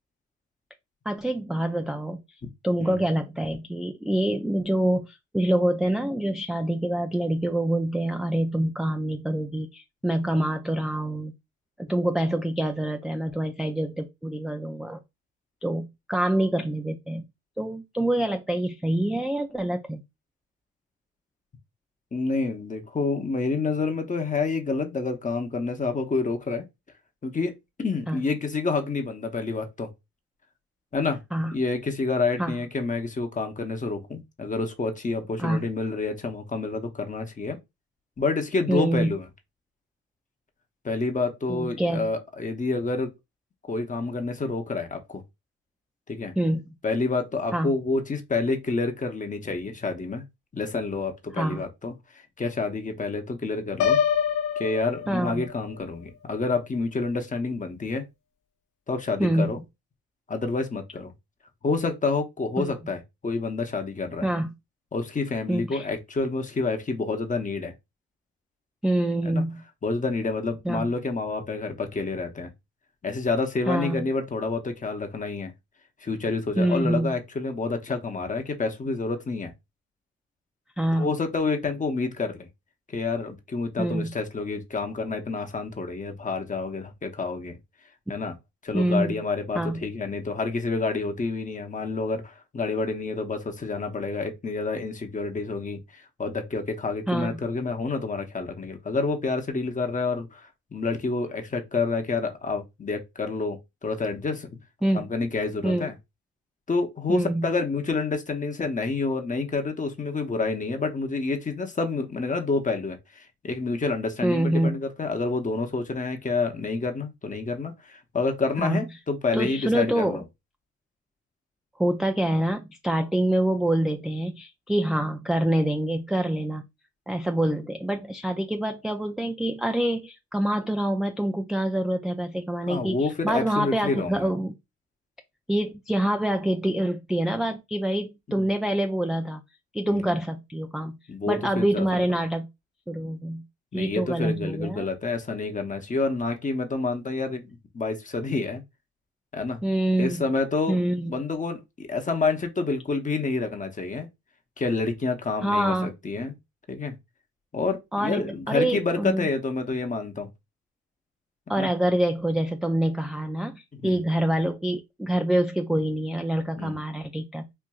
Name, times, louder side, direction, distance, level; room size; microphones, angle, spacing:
voice 1, 1.1-2.2 2.6-11.3 11.8-15.0 15.6-17.2 17.6-20.0 28.1-28.2 31.3-31.5 32.4-32.6 35.4-35.6 38.7-39.1 41.5-42.1 46.4-46.8 47.5-47.7 51.4-51.6 55.1-55.4 59.2-59.5 62.6-62.7 64.2-64.5 65.5-65.9 68.8-69.6 70.6-70.9 73.7-74.1 76.6-77.2 80.8-81.1 83.8-84.1 88.7-89.1 89.5-89.8 97.1-97.4 104.8-105.1 105.6-105.9 107.1-107.5 114.2-114.7 118.6-118.8 119.3-120.2 121.8-126.7 127.1-134.5 135.5-139.4 139.7-141.0 141.3-142.5 142.9-143.4 143.7-144.9 149.6-150.2 150.7-151.1 155.4-155.9 157.9-159.3 161.5-167.5, right 1 dB, ahead, 0.3 m, -26 dB
voice 2, 22.1-26.7 27.2-29.9 30.9-31.2 31.5-37.6 38.2-39.3 40.8-43.1 43.6-45.2 46.1-46.3 46.8-50.2 50.5-54.0 54.6-58.1 58.9-59.6 60.3-61.1 61.6-64.3 64.9-67.7 69.2-69.4 69.8-72.5 73.0-75.5 76.0-79.5 80.9-82.5 82.9-87.6 88.1-88.3 88.6-104.5 104.9-105.9 106.7-120.2 132.6-134.3 138.3-138.4 139.9-140.1 141.1-142.0 143.7-148.6 149.3-149.6 150.0-150.8 151.1-154.1 154.6-156.4 156.7-157.0 157.5-160.3 161.6-161.7 163.8-164.0 166.6-166.8, left 3 dB, 25° left, 0.9 m, -28 dB
Piano, 53.8-55.7, left 8 dB, 80° left, 0.6 m, -25 dB
4.4 x 2.5 x 2.3 m
cardioid pair, 90°, 30 cm